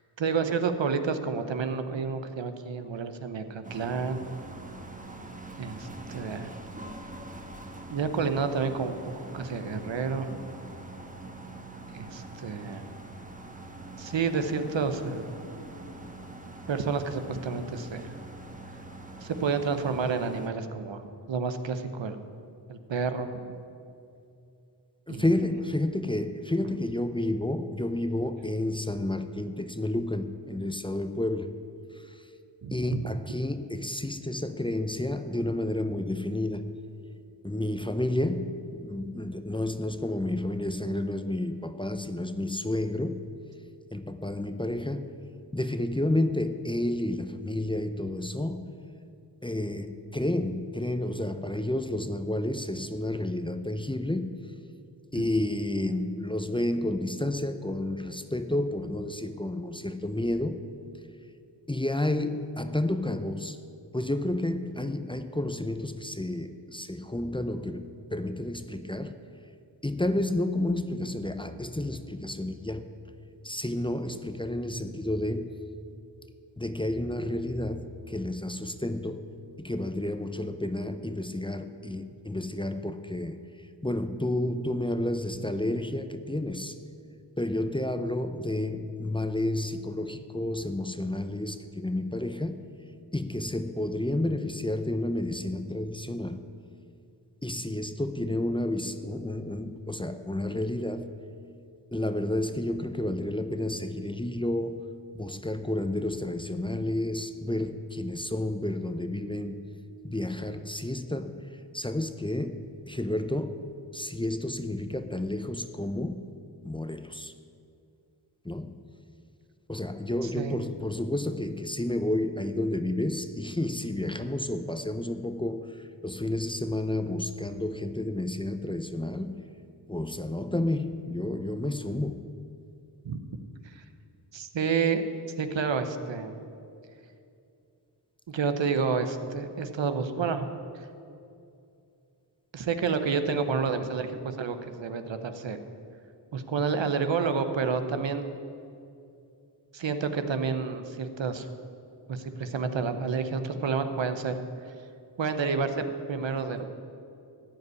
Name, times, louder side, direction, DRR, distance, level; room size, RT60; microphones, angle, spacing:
voice 1, 0.0-4.3 5.6-6.5 7.9-10.4 11.9-12.8 13.9-15.4 16.7-18.1 19.2-22.2 22.7-23.3 25.1-25.2 32.6-33.0 120.3-120.6 133.0-133.2 133.6-133.8 134.3-135.0 135.4-136.4 138.3-140.5 142.5-145.6 146.3-148.3 149.7-151.5 152.1-154.4 155.2-155.8 156.1-156.7, right 5 dB, 80° right, 9 dB, 0.9 m, -29 dB
sound 1, 3.6-20.5, right 2 dB, 20° right, 1.3 m, -44 dB
voice 2, 25.1-31.5 31.9-32.2 32.7-36.7 37.4-43.2 43.9-45.1 45.5-48.7 49.4-54.5 55.1-60.7 61.7-63.6 63.9-69.2 69.8-72.9 73.4-75.6 76.6-79.2 79.6-83.4 83.8-86.8 87.4-92.6 93.1-96.4 97.4-101.1 101.9-109.6 110.0-116.3 116.6-117.3 118.4-118.8 119.7-129.4 129.9-132.2, left 1 dB, 10° left, 9 dB, 0.6 m, -31 dB
14.0 x 5.4 x 9.6 m, 2.5 s
cardioid pair, 50°, 44 cm